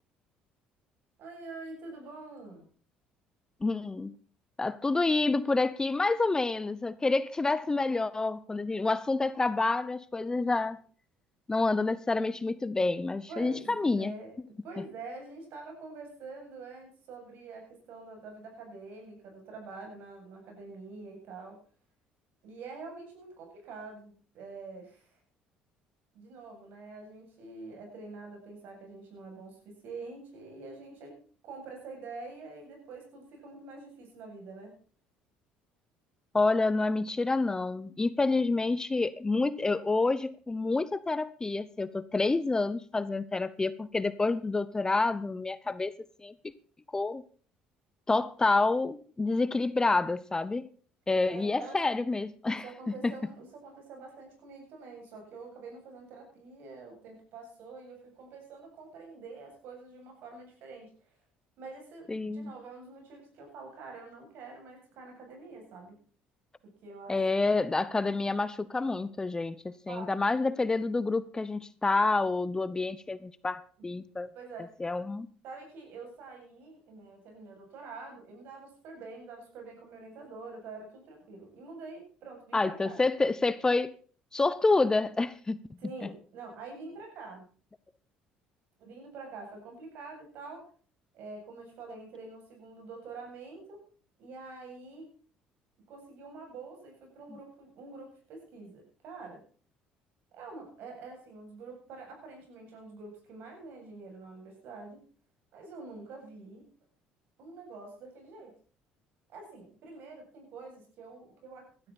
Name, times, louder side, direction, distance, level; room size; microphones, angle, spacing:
voice 1, 1.2-2.7 13.3-14.3 14.6-21.6 22.4-25.2 26.1-34.7 51.3-51.8 52.5-61.1 61.6-65.9 66.8-67.2 69.9-70.3 73.8-73.9 74.3-74.7 75.4-83.0 85.8-87.5 88.8-90.7 91.1-93.8 94.2-95.1 95.9-99.4 100.3-105.0 105.5-106.7 107.4-108.5 109.3-111.7, right 3 dB, 70° right, 7.8 m, -46 dB
voice 2, 3.6-4.1 4.6-10.8 11.5-14.1 14.8-14.9 36.3-45.9 46.2-46.3 46.9-47.2 48.1-50.7 51.1-52.6 53.0-53.1 62.1-62.5 67.1-74.3 74.8-75.3 82.5-83.9 84.3-85.6, left 3 dB, 20° left, 0.8 m, -28 dB
17.0 x 12.5 x 4.3 m
supercardioid pair, 75°, 4 cm